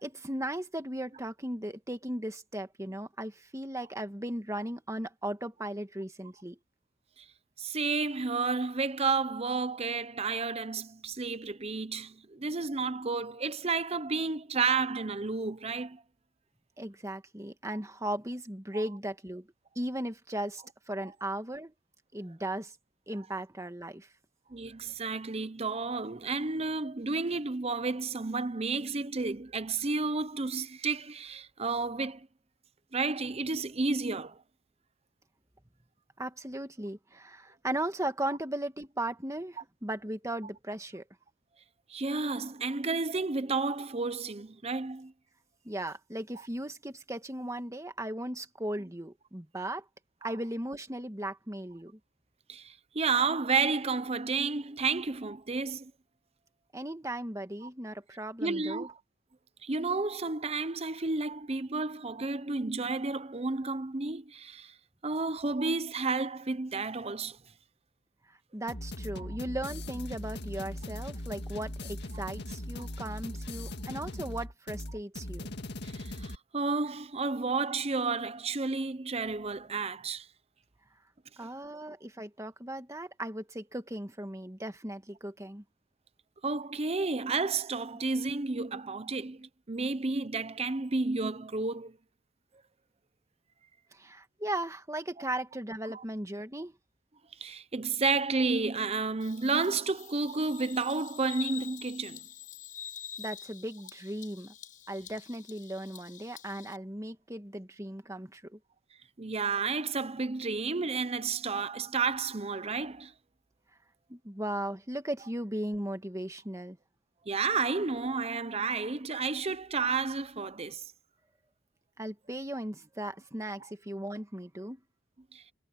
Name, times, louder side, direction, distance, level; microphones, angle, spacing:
voice 1, 0.0-6.6 16.8-19.5 19.8-21.7 22.1-22.8 23.1-24.1 36.2-41.0 45.6-49.9 50.2-52.0 56.7-58.9 68.3-75.5 81.4-85.6 93.9-96.8 103.2-104.5 104.9-108.6 114.1-116.8 122.0-124.8, right 1 dB, 15° right, 1.8 m, -37 dB
voice 2, 7.6-16.0 18.7-18.8 24.5-32.3 32.9-34.4 41.9-45.1 52.5-55.9 58.4-59.0 59.6-64.7 65.0-67.4 69.2-69.3 75.8-80.3 86.4-92.0 95.9-96.0 97.4-102.2 109.2-113.1 117.3-120.8 125.3-125.4, right 4 dB, 30° right, 0.8 m, -31 dB
sound 1, 68.7-76.4, left 1 dB, 60° left, 2.2 m, -39 dB
Bird vocalization bird call bird song, 99.2-106.8, left 9 dB, 40° left, 7.9 m, -46 dB
head